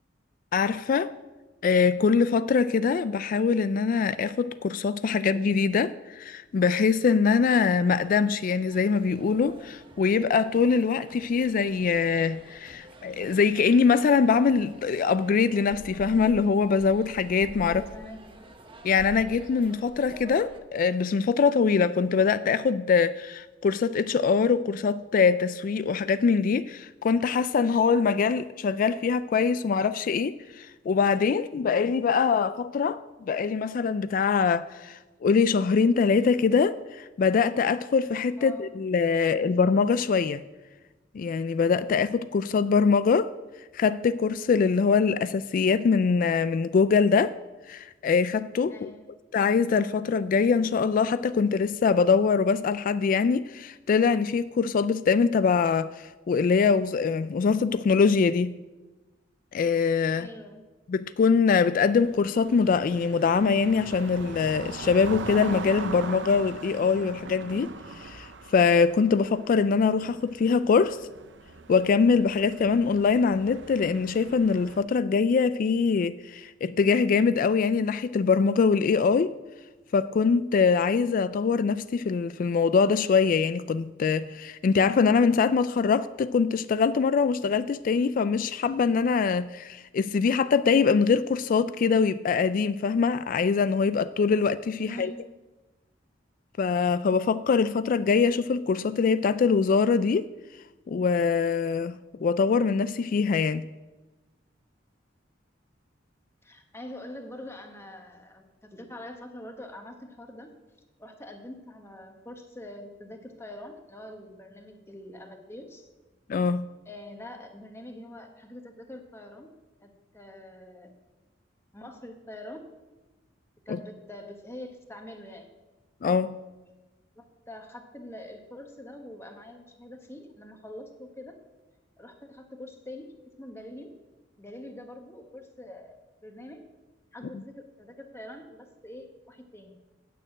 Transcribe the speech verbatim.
عارفة. آه، كل فترة كده بحاول ان انا اخد كورسات في حاجات جديدة، بحيث ان انا ما اقدمش يعني زي ما بيقولوا، ويبقى طول الوقت فيه زي آه، زي كأني مثلا بعمل ابجريد لنفسي، فاهمة؟ اللي هو بزود حاجات معرفش. يعني انا جيت من فترة كده، آه، بس من فترة طويلة كنت بدأت اخد آه، كورسات اتش ار وكورسات آه، تسويق وحاجات من دي. كنت حاسة ان هو المجال شغال فيها كويس ومعرفش ايه. وبعدين بقالي بقى فترة، بقالي مثلا بتاع قولي شهرين ثلاثة كده، بدأت ادخل في حتة ال- البرمجة شوية. يعني بدأت اخد كورسات برمجة. خدت كورس اللي هو الاساسيات من من جوجل ده. آه، خدته. كنت عايزة الفترة الجاية إن شاء الله، حتى كنت لسه بدور وبسأل حد يعني. طلع إن في كورسات بتتعمل تبع اللي هي وز- آه، وزارة التكنولوجيا دي. آه، بتكون بتقدم كورسات مدع... يعني مدعمة، يعني عشان ال- الشباب وكده، المجال البرمجة والاي اي والحاجات دي. فكنت بفكر ان انا اروح اخد فيها كورس، واكمل بحاجات كمان اونلاين على النت، لان شايفة ان الفترة الجاية في اتجاه جامد قوي يعني ناحية البرمجة والاي اي. فكنت عايزة اطور نفسي في ال- في الموضوع ده شوية. يعني كنت، انت عارفة ان انا من ساعة ما اتخرجت كنت اشتغلت مرة وما اشتغلتش تاني، فمش حابة ان انا السي في حتى بتاعي يبقى من غير كورسات كده ويبقى قديم، فاهمة؟ عايزة ان هو يبقى طول الوقت فيه حاجة. ف... فبفكر الفترة الجاية اشوف الكورسات اللي هي بتاعت الوزارة دي و... واطور من نفسي فيها يعني. عايزه اقول لك برضو انا كانت جت عليا فتره برضو عملت الحوار ده. رحت قدمت على كورس تذاكر طيران اللي هو البرنامج الاماديوس. اه. آه، ده برنامج اللي هو حجز تذاكر الطيران. كانت آه، مصر للطيران كانت بت... بت... هي بتستعمله يعني. اه. رحت خدت ال- الكورس ده وبقى معايا شهاده فيه لما خلصته كده. رحت خدت كورس تاني اسمه الجاليليو. الجاليليو ده برضو كورس، آه، برنامج حجز تذاكر تذاكر طيران، بس ايه واحد تاني.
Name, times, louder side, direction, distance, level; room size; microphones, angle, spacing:
voice 1, 0.5-1.1 1.6-17.8 18.8-33.0 33.3-40.4 41.1-43.3 43.7-47.3 47.7-48.9 49.3-58.6 59.5-60.3 60.9-67.7 68.0-71.0 71.7-79.3 79.9-95.1 96.6-100.3 100.9-103.7 116.3-116.7 123.7-123.8 126.0-126.4, left 5 dB, 45° left, 0.3 m, -23 dB
sound 1, 8.6-20.6, right 1 dB, 30° right, 1.0 m, -48 dB
voice 2, 17.7-18.3 38.4-38.7 48.7-49.0 60.2-60.6 94.8-95.3 106.4-110.5 111.0-115.9 116.8-119.5 119.8-120.9 121.7-122.6 123.7-125.5 127.1-131.4 132.0-133.9 134.4-135.9 136.2-136.6 137.1-139.7, left 1 dB, 15° left, 1.2 m, -44 dB
sound 2, 62.0-74.8, right 4 dB, 70° right, 0.7 m, -41 dB
9.1 x 6.6 x 8.6 m
head